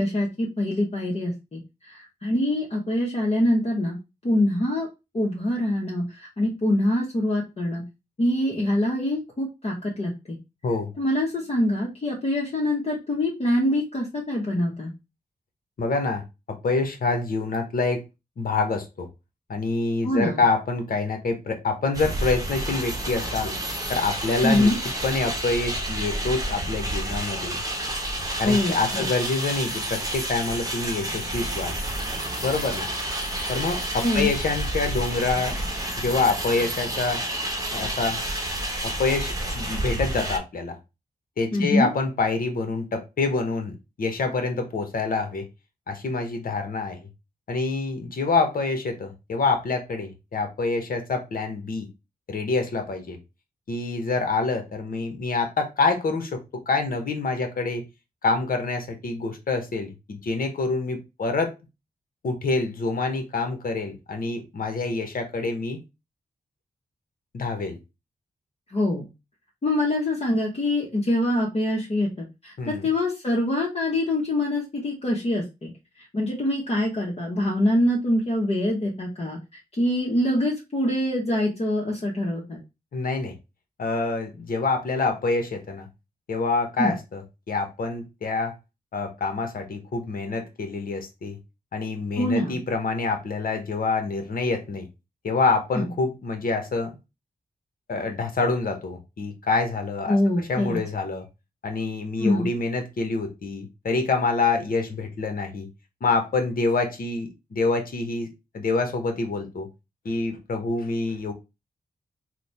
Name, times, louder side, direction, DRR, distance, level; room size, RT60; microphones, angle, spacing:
voice 1, 0.0-1.6 1.9-4.0 4.2-4.9 5.1-7.8 8.2-10.4 11.0-14.9 20.0-20.4 24.4-24.7 28.4-29.1 34.0-34.3 41.5-41.9 68.7-69.1 69.6-75.7 76.1-79.4 79.8-82.6 86.8-86.9 92.2-92.6 95.8-95.9 100.1-100.8 102.2-102.5, left 1 dB, 40° left, -3 dB, 1.0 m, -24 dB
voice 2, 15.8-16.2 16.5-18.0 18.4-19.1 19.5-23.5 23.9-27.6 28.4-31.8 32.4-32.9 33.5-35.6 36.0-37.2 37.7-38.2 38.8-40.8 41.4-45.5 45.9-47.1 47.5-51.9 52.3-53.2 53.7-57.8 58.2-61.5 62.2-65.8 67.3-67.8 72.6-72.9 82.9-83.4 83.8-85.9 86.3-88.5 88.9-91.4 91.7-94.9 95.2-97.0 97.9-101.3 101.6-105.7 106.0-109.7 110.0-111.3, left 3 dB, 65° left, 6 dB, 0.9 m, -26 dB
sound 1, 21.9-40.4, right 1 dB, 20° right, 0.9 m, -30 dB
3.1 x 2.1 x 3.9 m, 0.25 s
cardioid pair, 70°, 16 cm